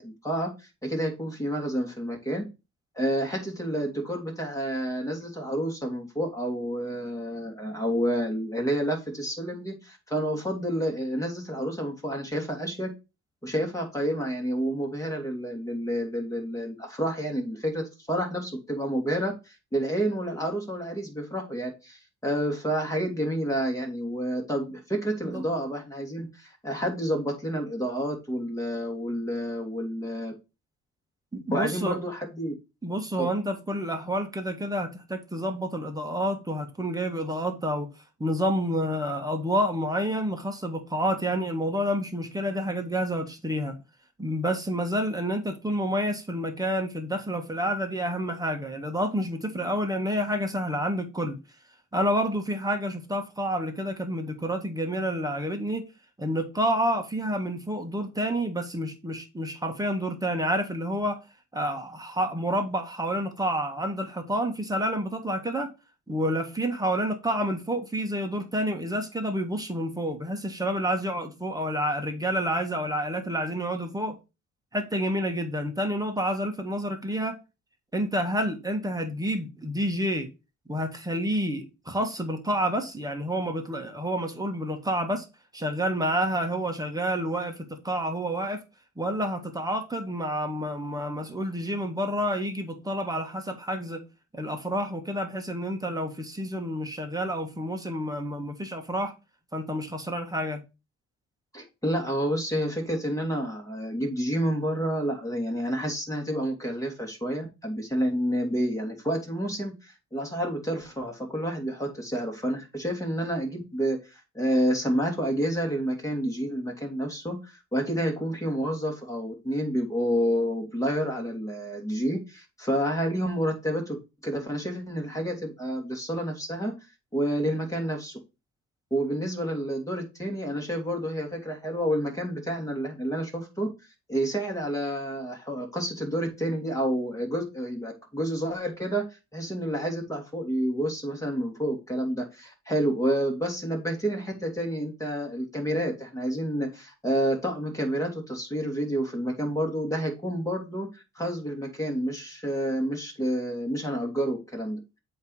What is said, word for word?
القاعة، أكيد هيكون في مخزن في المكان. آآ حتّة ال الديكور بتاع آه، نزلة العروسة من فوق أو آه، أو اللي هي لفّة السلِّم دي، فأنا أفضّل آآ نزلة العروسة من فوق، أنا شايفها أشيك وشايفها قيّمة يعني ومبهرة لل لل لل لل للأفراح يعني، فكرة الفرح نفسه بتبقى مبهرة للعين وللعروسة والعريس بيفرحوا يعني. آآ فحاجات جميلة يعني. وطَب فكرة بالضبط. الإضاءة بقى، إحنا عايزين حد يضبّط لنا الإضاءات وال وال وال بُص وعايزين برضه حد ي بُص، هو اتفضل. أنت في كل الأحوال كده، كده هتحتاج تضبّط الإضاءات، وهتكون جايب إضاءات أو نظام آه، أضواء معيّن خاص بالقاعات يعني، الموضوع ده مش مشكلة، دي حاجات جاهزة وهتشتريها. بس ما زال إن أنت تكون مميّز في المكان، في الدخلة وفي القعدة دي أهم حاجة، الإضاءات مش بتفرق أوي لإن هي حاجة سهلة عند الكل. أنا برضه في حاجة شُفتها في قاعة قبل كده كانت من الديكورات الجميلة اللي عجبتني، إن القاعة فيها من فوق دور تاني بس مش مش مش حرفيًا دور تاني، عارف اللي هو آآ ح مربّع حوالين القاعة، عند الحيطان في سلالم بتطلع كده، ولافين حوالين القاعة من فوق في زي دور تاني وإزاز كده بيبُص من فوق، بحيث الشباب اللي عايز يقعد فوق أو الع الرجالة اللي عايزة أو العائلات اللي عايزين يقعدوا فوق، حتّة جميلة جدًا. تاني نقطة عايز ألفت نظرك ليها، أنت هل أنت هتجيب دي جي وهتخلّيه خاص بالقاعة بس؟ يعني هو ما بيطل هو مسؤول من القاعة بس، شغّال معاها، هو شغّال واقف في القاعة هو واقف، والّا هتتعاقد مع م مع مسؤول دي جي من برّه ييجي بالطلب على حسب حجز الأفراح وكده، بحيث إن أنت لو في الseason مش شغّال أو في موسم ما ما ما فيش أفراح، فأنت مش خسران حاجة؟ لأ، هو بُص، هي فكرة إن أنا أجيب دي جي من برّه لأ، يعني أنا حاسس إنها هتبقى مكلفة شوية حبتين، لإن ب يعني في وقت الموسم الأسعار بترفع، فكل واحد بيحط سعره، فأنا شايف إن أنا أجيب آآ سماعات وأجهزة للمكان، دي جي للمكان نفسه، وأكيد هيكون في موظف أو اتنين بيبقوا بلاير على الدي جي، فليهم مرتبات وكده، فأنا شايف إن الحاجة تبقى للصالة نفسها وللمكان نفسه. وبالنسبة للدور التاني أنا شايف برضه هي فكرة حلوة، والمكان بتاعنا اللي إحنا اللي أنا شُفته يساعد على ح قصة الدور التاني دي، أو جزء يبقى جزء صغير كده بحيث إن اللي عايز يطلع فوق يبُص مثلًا من فوق والكلام ده، حلو. وبس نبهتني لحتّة تاني، أنت الكاميرات إحنا عايزين آآ طقم كاميرات وتصوير فيديو في المكان برضه، وده هيكون برضه خاص بالمكان، مش آه، مش ل مش هنأجره والكلام ده.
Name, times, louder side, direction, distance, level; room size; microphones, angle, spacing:
voice 1, 0.0-2.4 3.0-12.9 13.4-30.3 31.5-32.5 33.2-33.3 101.5-126.7 127.1-128.2 128.9-133.7 134.1-154.8, equal, 10° left, 2.8 m, -29 dB
voice 2, 31.3-32.0 32.8-37.9 38.2-43.8 44.2-51.4 51.9-55.9 56.2-61.2 61.5-65.7 66.1-74.2 74.7-77.4 77.9-80.3 80.7-85.3 85.5-88.6 89.0-94.0 94.3-99.1 99.5-100.6, equal, 10° right, 1.8 m, -29 dB
7.9 x 3.4 x 5.6 m
cardioid pair, 90°, 30 cm